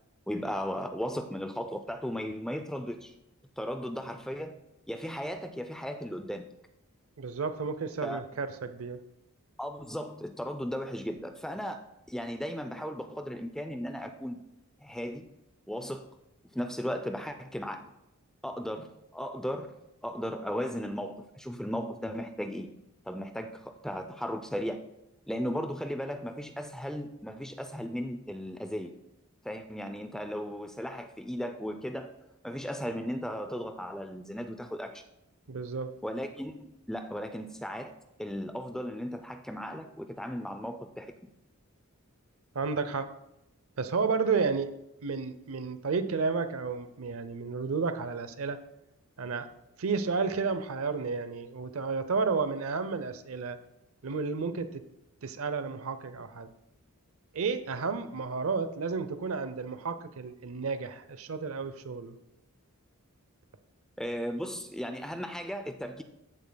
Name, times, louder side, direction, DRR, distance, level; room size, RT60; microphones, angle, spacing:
voice 1, 0.3-3.1 3.6-4.5 4.9-6.5 8.0-8.2 9.6-11.8 12.1-14.4 14.8-15.3 15.7-16.1 16.5-17.9 18.4-19.8 20.0-22.7 23.1-24.9 25.3-28.9 29.4-32.1 32.4-35.0 36.0-37.9 38.2-41.1 64.0-66.0, equal, ahead, 7 dB, 0.4 m, -36 dB
voice 2, 7.2-9.0 35.5-35.9 42.5-43.1 43.8-44.8 45.0-48.6 49.2-49.5 49.8-53.6 54.0-54.8 55.2-56.5 57.3-62.2, right 4 dB, 75° right, 11 dB, 0.6 m, -32 dB
14.0 x 6.8 x 2.3 m, 0.87 s
head